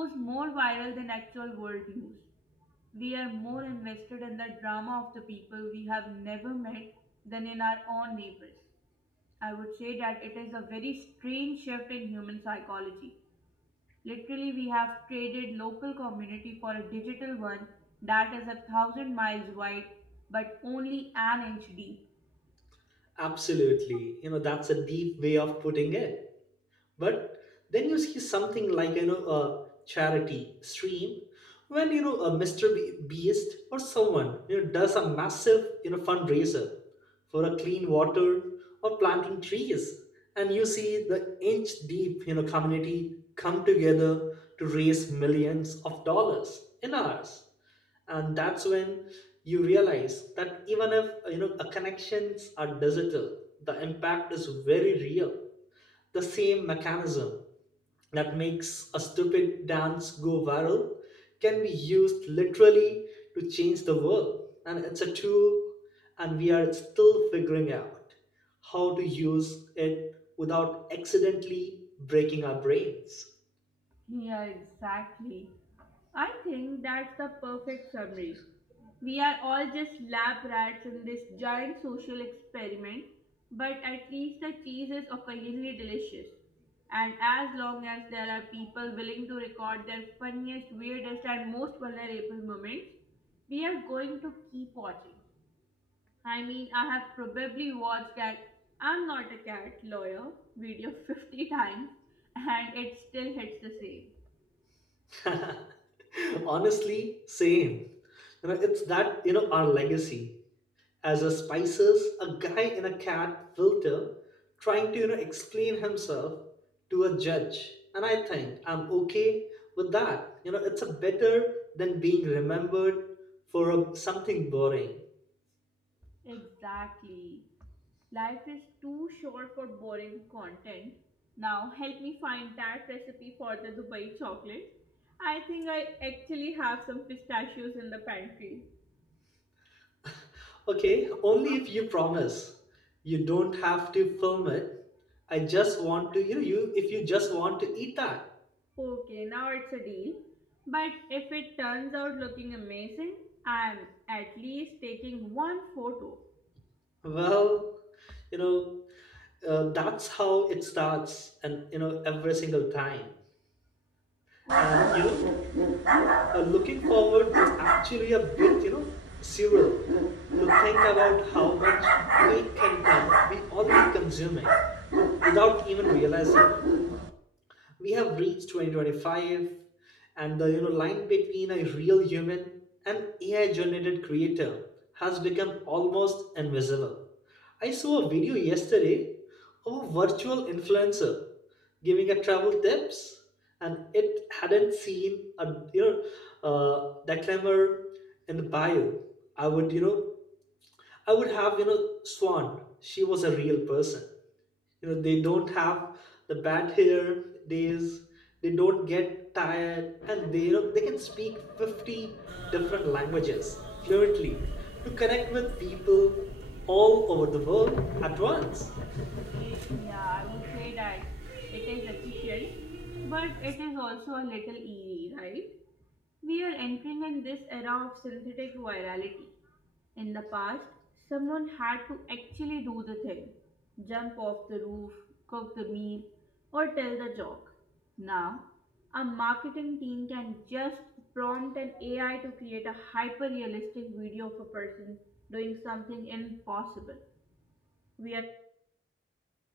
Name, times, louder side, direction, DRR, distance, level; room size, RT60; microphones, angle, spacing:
voice 1, 0.0-2.1 2.9-6.8 7.2-8.5 9.4-13.1 14.0-17.7 18.0-19.8 20.3-22.0 74.1-75.5 75.8-75.9 76.1-78.4 78.8-83.0 83.5-86.3 86.9-92.8 93.5-95.1 96.2-98.4 98.8-101.9 102.4-104.0 126.2-127.4 128.1-130.9 131.4-134.6 135.2-138.6 141.5-141.6 148.8-150.1 150.7-153.2 153.4-156.1 164.5-165.1 167.1-167.4 219.7-221.1 221.5-222.5 223.0-225.4 226.2-229.3 230.0-230.6 231.1-233.3 233.8-235.0 235.3-236.0 236.5-237.4 238.0-238.4 238.9-240.8 241.2-245.0 245.3-247.0 248.0-248.2, right 1 dB, 10° right, -2 dB, 2.2 m, -36 dB
voice 2, 23.2-26.1 27.0-27.2 27.7-29.5 29.9-33.4 33.7-36.7 37.3-38.4 38.8-39.9 40.4-43.0 43.4-47.4 48.1-53.3 53.7-55.3 56.1-57.3 58.1-60.8 61.4-63.0 63.3-64.4 64.6-65.6 66.2-66.7 67.0-67.9 68.6-70.0 70.4-71.7 72.0-73.2 105.1-105.6 106.1-107.7 108.1-110.3 111.0-113.3 113.6-114.0 114.6-116.3 116.9-119.4 119.8-120.2 120.4-121.5 121.7-123.0 123.5-124.9 140.0-142.5 143.0-144.6 145.3-148.2 157.0-157.6 158.0-158.6 158.9-163.1 164.6-165.2 166.1-167.3 167.6-168.8 169.2-169.8 170.4-171.9 172.3-174.5 175.2-176.6 177.8-179.4 180.2-182.5 182.8-184.6 184.9-186.9 187.4-189.0 189.4-191.1 191.8-193.1 193.6-197.8 198.3-198.9 199.4-200.0 200.9-202.6 202.8-204.0 204.8-207.2 207.4-208.0 208.4-209.1 209.3-211.3 211.6-212.1 212.5-213.5 213.8-216.1 216.7-218.7, equal, 10° left, -7 dB, 2.8 m, -27 dB
sound 1, 164.5-177.1, right 3 dB, 85° right, 1.1 m, -24 dB
sound 2, 207.6-207.8 210.0-220.7, left 2 dB, 70° left, 1.0 m, -40 dB
sound 3, 212.3-223.5, right 1 dB, 60° right, 2.4 m, -41 dB
12.5 x 6.0 x 9.1 m, 0.69 s
head